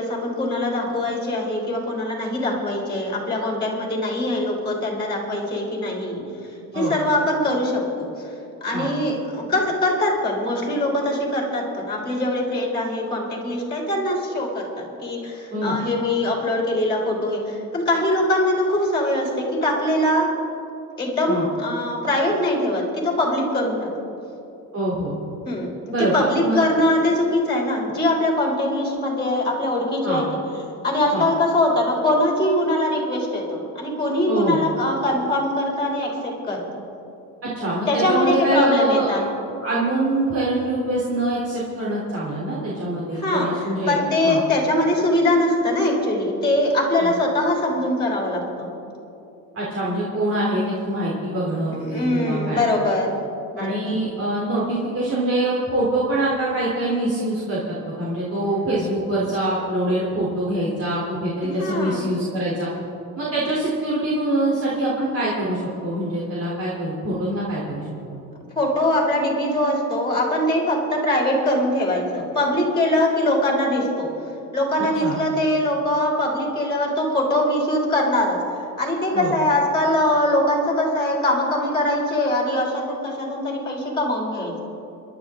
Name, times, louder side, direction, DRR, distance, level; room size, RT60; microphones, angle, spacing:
voice 1, 0.0-6.2 6.7-8.3 8.6-20.3 21.0-23.9 25.5-25.7 26.0-30.3 30.8-36.6 37.9-39.2 43.1-48.7 51.7-53.2 53.5-54.0 61.4-62.1 68.5-74.1 74.5-84.6, left 1 dB, 15° left, -1 dB, 3.0 m, -22 dB
voice 2, 24.7-25.2 25.9-26.1 26.4-26.6 30.0-30.2 31.1-31.3 34.3-34.6 37.4-39.2 39.6-44.0 44.2-44.4 47.0-47.1 49.5-52.7 53.6-62.7 63.2-67.9 75.0-75.2 79.1-79.3, right 1 dB, 45° right, -6 dB, 3.7 m, -24 dB
28.5 x 11.5 x 3.8 m, 2.9 s
cardioid pair, 120°, 33 cm